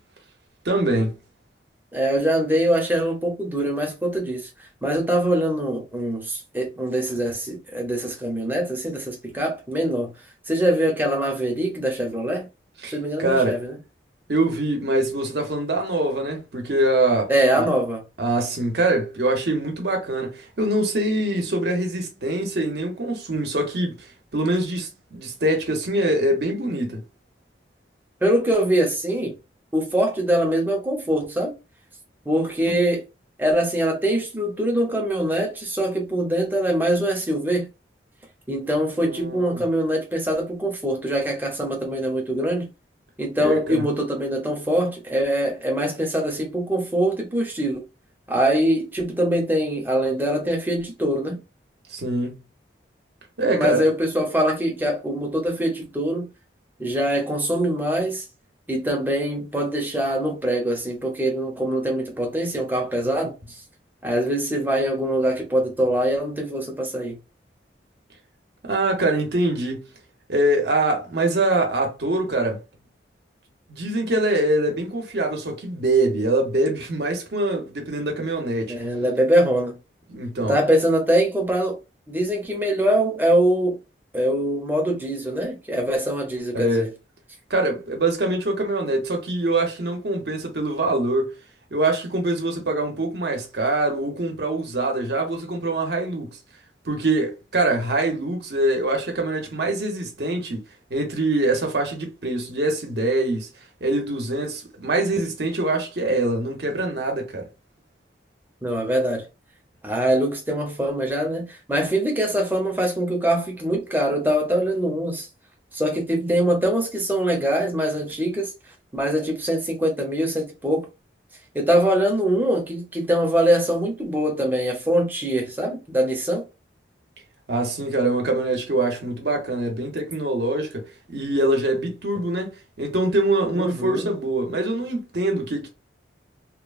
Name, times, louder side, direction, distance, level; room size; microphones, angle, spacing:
voice 1, 0.6-1.2 12.8-13.6 14.3-17.7 18.2-24.1 24.3-27.0 39.0-39.6 43.4-43.9 51.9-52.4 53.4-53.9 68.6-69.9 70.3-72.6 73.7-78.7 80.1-80.6 86.5-86.9 87.5-91.3 91.7-96.4 96.8-100.6 100.9-103.5 103.8-107.5 127.5-135.7, right 2 dB, 60° right, 0.8 m, -24 dB
voice 2, 1.9-4.5 4.8-10.1 10.5-12.5 12.9-13.8 17.3-18.0 28.2-29.3 29.7-31.5 32.3-33.0 33.4-37.7 38.5-42.7 43.2-47.9 48.3-51.4 53.5-56.3 56.8-58.2 58.7-63.3 64.0-67.2 78.7-79.8 80.5-81.8 82.1-83.8 84.1-86.9 108.6-109.3 109.8-115.3 115.7-118.5 118.9-120.9 121.5-126.4 133.6-134.1, right 1 dB, 10° right, 0.7 m, -23 dB
3.0 x 2.1 x 2.4 m
head